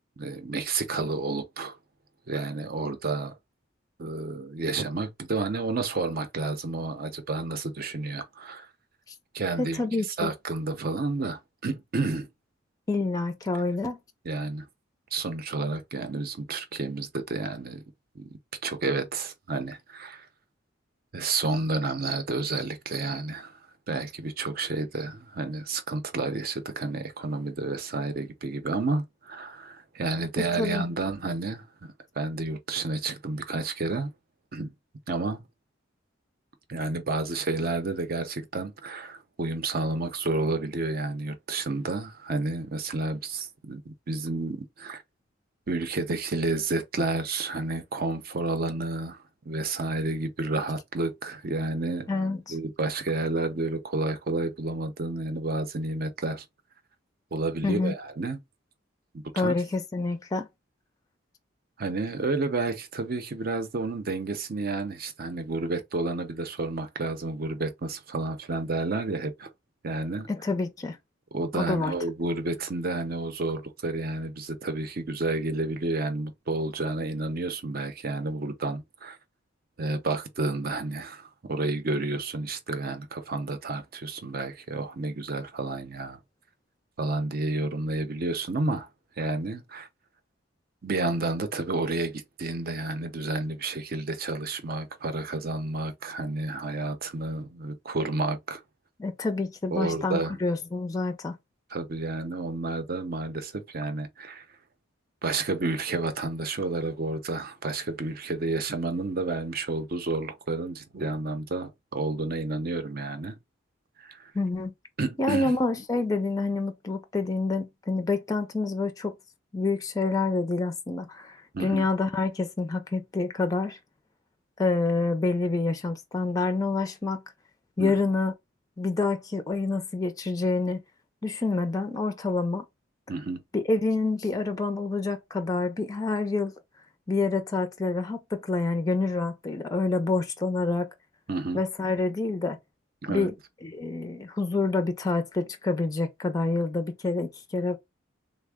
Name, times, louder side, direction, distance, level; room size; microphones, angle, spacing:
voice 1, 0.2-1.8 2.3-3.3 4.0-8.7 9.3-9.8 10.2-12.3 14.2-14.7 15.1-17.8 18.1-18.4 18.6-20.3 21.1-23.6 23.9-31.7 32.2-34.1 34.5-34.7 35.1-35.4 36.7-45.0 45.7-52.1 52.5-56.4 57.3-58.4 59.1-59.5 61.8-69.5 69.8-70.3 71.3-79.2 79.8-86.2 87.0-88.9 89.2-89.9 90.8-98.6 99.7-100.4 101.7-104.4 105.2-113.4 114.0-114.3 115.0-115.5 121.5-121.9 127.8-127.9 133.1-133.4 141.3-141.6 143.0-143.3, right 3 dB, 50° right, 0.7 m, -30 dB
voice 2, 9.6-10.3 12.9-14.0 30.6-30.9 52.1-52.6 57.6-57.9 59.3-60.5 70.3-71.0 71.5-71.9 99.0-101.4 114.3-114.7 115.2-119.1 119.5-123.8 124.6-127.2 127.8-128.3 128.8-130.8 131.2-132.7 133.5-136.5 137.1-140.9 141.5-142.6 143.1-143.3 143.6-147.8, left 3 dB, 20° left, 0.4 m, -27 dB
3.4 x 2.1 x 3.5 m
head